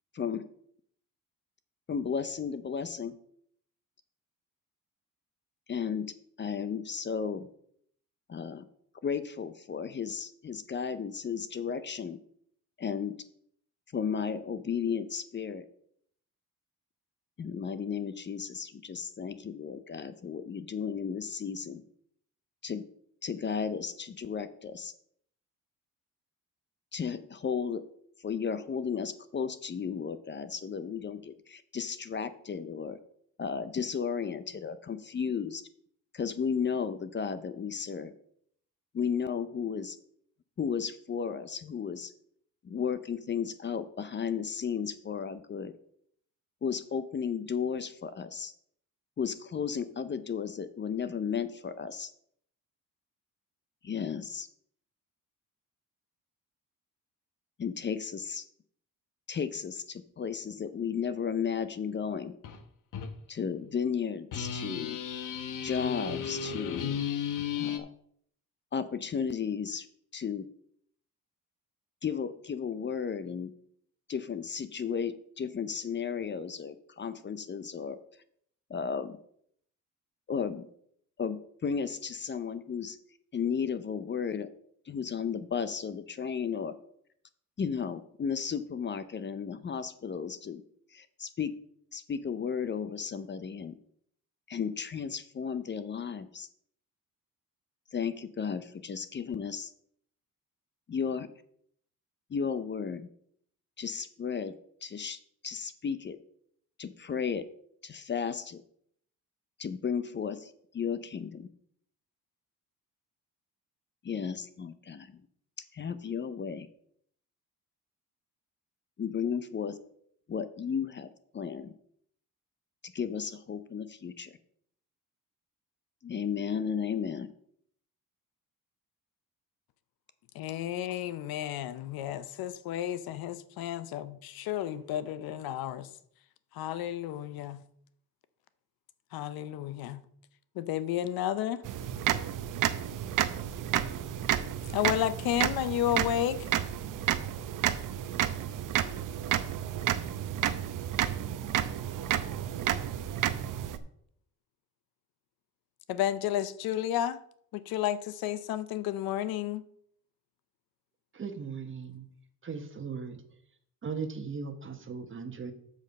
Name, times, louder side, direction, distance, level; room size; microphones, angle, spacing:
voice 1, 0.1-0.4 1.9-3.1 5.7-6.1 6.4-7.5 8.3-8.6 9.0-12.2 12.8-13.2 13.9-15.6 17.4-21.8 22.6-22.8 23.2-24.9 26.9-27.8 28.2-33.0 33.4-35.6 36.1-38.1 38.9-40.0 40.6-42.1 42.6-45.7 46.6-48.5 49.2-52.1 53.8-54.5 57.6-58.5 59.3-62.3 63.3-65.0 65.6-67.0 67.6-67.9 68.7-69.9 70.1-70.5 72.0-73.5 74.1-78.0 78.7-79.2 80.3-80.7 81.2-83.0 83.3-84.5 84.9-86.7 87.6-90.6 90.9-91.5 91.9-93.8 94.5-96.5 97.9-99.7 100.9-101.3 102.3-103.1 103.8-104.5 104.8-105.2 105.4-106.2 106.8-107.4 107.8-108.6 109.6-111.5 114.0-115.2 115.7-116.7 119.0-119.8 120.3-121.7 122.8-124.3 126.0-127.3, left 6 dB, 30° left, 0.6 m, -34 dB
sound 1, 62.4-62.6 62.9-63.1 64.3-67.8, left 7 dB, 60° left, 1.0 m, -34 dB
voice 2, 130.3-135.9 136.5-137.6 139.1-140.0 140.6-141.6 144.7-146.5 155.9-157.2 157.5-159.6, left 11 dB, 85° left, 0.7 m, -32 dB
sound 2, 141.6-153.8, right 11 dB, 60° right, 0.7 m, -31 dB
voice 3, 161.1-162.1 162.4-163.2 163.8-165.5, right 5 dB, 35° right, 1.2 m, -38 dB
7.2 x 6.5 x 5.3 m
cardioid pair, 110°, 35 cm